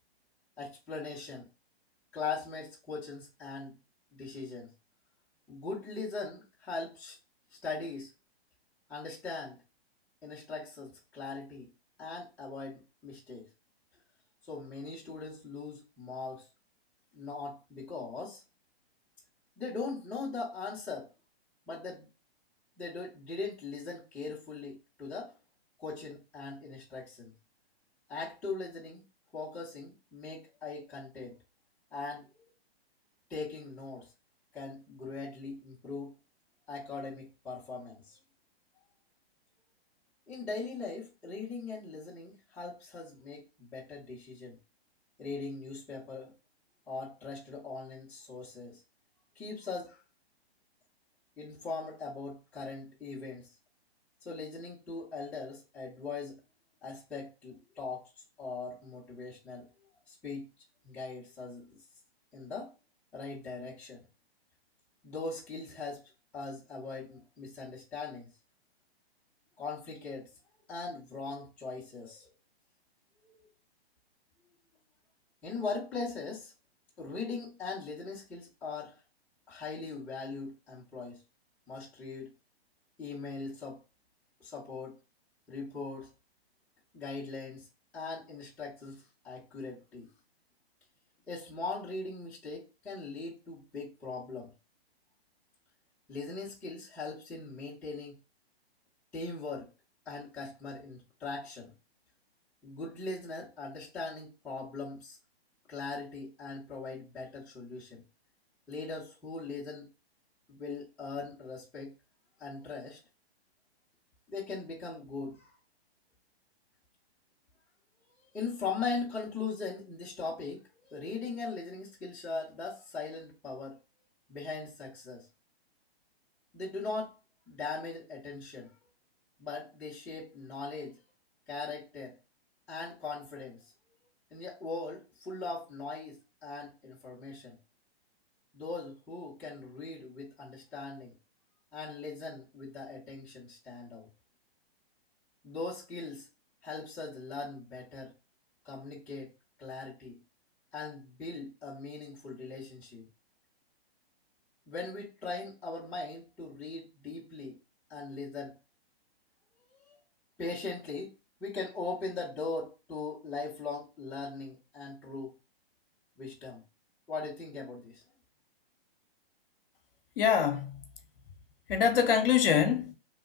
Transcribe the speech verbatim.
explanation, classmates' questions, and decisions. Good listen helps studies understand instructions clarity and avoid mistakes. So many students lose marks not because they don't know the answer, but that they don't, didn't listen carefully to the question and instructions. Active listening, focusing, make eye content, and taking notes can greatly improve academic performance. In daily life, reading and listening helps us make better decisions. Reading newspaper or trusted online sources keeps us informed about current events. So listening to elders advise aspect talks or motivational speech guides us in the right direction. Those skills help us avoid misunderstandings, conflicts, and wrong choices. In workplaces, reading and listening skills are highly valued. Employees must read email sup- support, reports, guidelines, and instructions accurately. A small reading mistake can lead to big problems. Listening skills helps in maintaining teamwork and customer interaction. Good listener understanding problems, clarity, and provide better solution. Leaders who listen will earn respect and trust. They can become good. In from and conclusion in this topic, reading and listening skills are the silent power behind success. They do not damage attention, but they shape knowledge, character, and confidence. In a world full of noise and information, those who can read with understanding and listen with the attention stand out. Those skills helps us learn better, communicate clarity, and build a meaningful relationship. When we train our mind to read deeply and listen patiently, we can open the door to lifelong learning and true wisdom. What do you think about this? Yeah, end of the conclusion.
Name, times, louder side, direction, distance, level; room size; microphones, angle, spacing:
voice 1, 0.6-1.5 2.1-3.8 4.1-4.7 5.5-7.2 7.6-8.1 8.9-9.6 10.2-11.7 12.0-13.5 14.4-16.5 17.1-18.4 19.6-21.1 21.7-22.1 22.8-25.4 25.8-27.3 28.1-29.0 29.3-31.4 31.9-32.4 33.3-34.1 34.5-36.1 36.7-38.2 40.3-44.6 45.2-46.3 46.9-48.8 49.4-50.0 51.4-53.5 54.2-56.4 56.8-58.1 58.4-59.7 60.1-60.5 60.8-61.7 62.3-62.7 63.1-64.1 65.0-68.3 69.6-70.3 70.7-72.3 73.2-73.4 75.4-76.5 77.0-79.0 79.5-81.2 81.7-82.3 83.0-83.8 84.4-85.0 85.5-86.1 86.9-87.7 87.9-90.1 91.3-94.5 96.1-98.2 99.1-99.7 100.1-101.7 102.6-105.2 105.7-108.0 108.7-109.9 110.5-111.9 112.4-113.0 114.3-115.5 118.3-123.8 124.3-125.3 126.5-127.2 127.5-128.7 129.4-131.0 131.5-132.2 132.7-133.7 134.3-137.6 138.5-141.1 141.7-144.1 145.4-146.3 146.6-148.1 148.6-149.3 149.6-150.2 150.7-153.1 154.7-157.6 157.9-158.6 159.7-160.0 160.4-161.1 161.4-165.4 166.2-166.6 167.1-168.0, left 4 dB, 5° left, 0.4 m, -40 dB
voice 2, 170.2-170.8 171.7-173.0, left 8 dB, 60° left, 0.7 m, -25 dB
3.0 x 2.1 x 3.6 m
hypercardioid pair, 140°, 32 cm